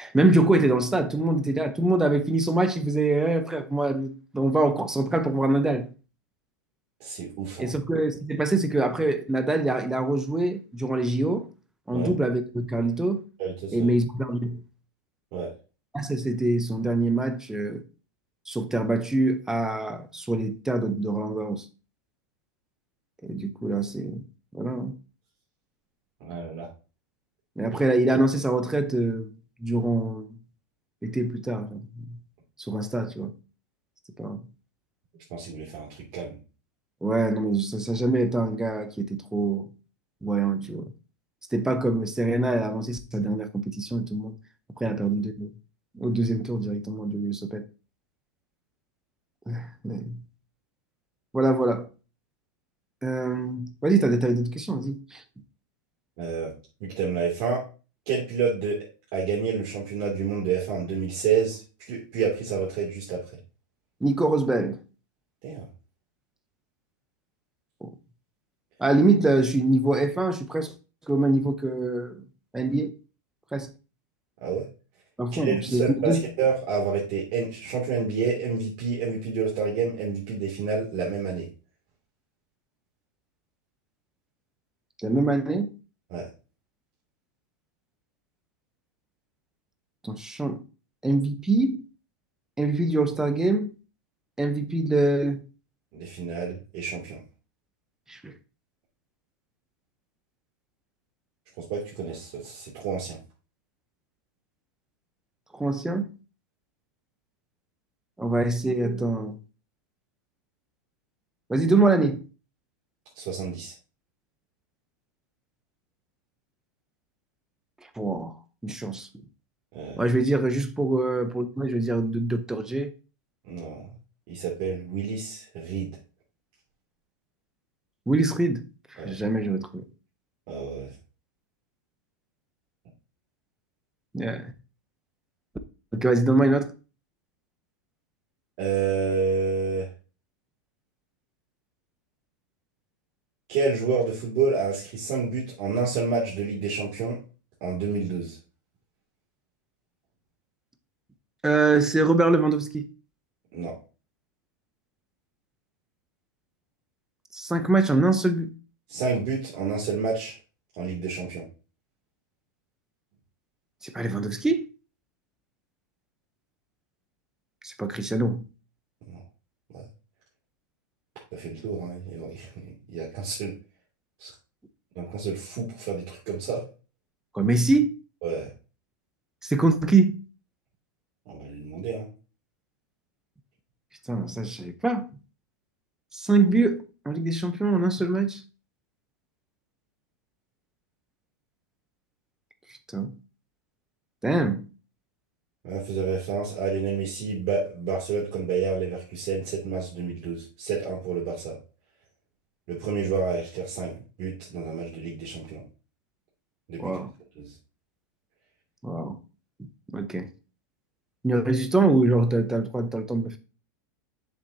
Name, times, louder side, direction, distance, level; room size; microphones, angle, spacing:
voice 1, 0.0-5.9 7.6-11.5 11.9-13.2 13.7-14.6 15.9-17.8 18.5-21.7 23.2-24.3 24.5-25.0 27.6-29.3 29.6-30.4 31.0-32.2 32.7-33.3 34.2-34.4 37.0-39.7 40.2-40.9 41.5-44.4 44.8-45.5 45.9-47.6 49.5-50.2 51.3-51.9 53.0-55.2 64.0-64.8 67.8-67.9 68.8-70.7 71.1-72.2 72.5-72.9 73.5-73.7 75.2-76.2 85.0-85.7 90.0-90.6 91.0-91.8 92.6-93.7 94.4-95.4 98.1-98.3 105.5-106.1 108.2-109.4 111.5-112.2 118.0-118.3 118.6-119.1 120.0-122.9 128.1-128.7 128.9-129.8 134.1-134.5 135.9-136.7 151.4-152.9 157.3-158.5 163.8-164.7 167.6-168.5 177.3-178.0 179.4-180.2 184.1-185.1 186.1-188.4 192.9-193.2 194.2-194.7 206.8-207.1 208.8-209.2 209.9-210.3 211.2-213.4, right 2 dB, 5° right, 0.7 m, -24 dB
voice 2, 7.0-7.7 11.9-12.1 13.4-13.9 15.3-15.5 26.2-26.7 35.3-35.9 36.1-36.3 56.2-56.5 56.8-57.6 58.1-61.6 61.9-63.2 65.4-65.6 74.4-74.6 75.3-81.5 86.1-86.3 95.9-97.2 101.6-103.2 113.2-113.7 119.7-120.0 123.5-123.9 124.3-125.9 129.0-129.1 130.5-130.9 138.6-139.9 143.5-147.2 147.6-148.4 153.5-153.7 158.9-160.3 160.8-161.4 169.1-169.2 169.7-169.8 171.3-173.5 174.2-174.3 175.0-176.6 178.2-178.5 181.3-182.1 195.6-201.6 202.7-203.9 204.2-205.6 206.7-206.9 207.4-207.5, right 5 dB, 50° right, 2.5 m, -29 dB
7.2 x 7.0 x 2.7 m
supercardioid pair, 145°, 10 cm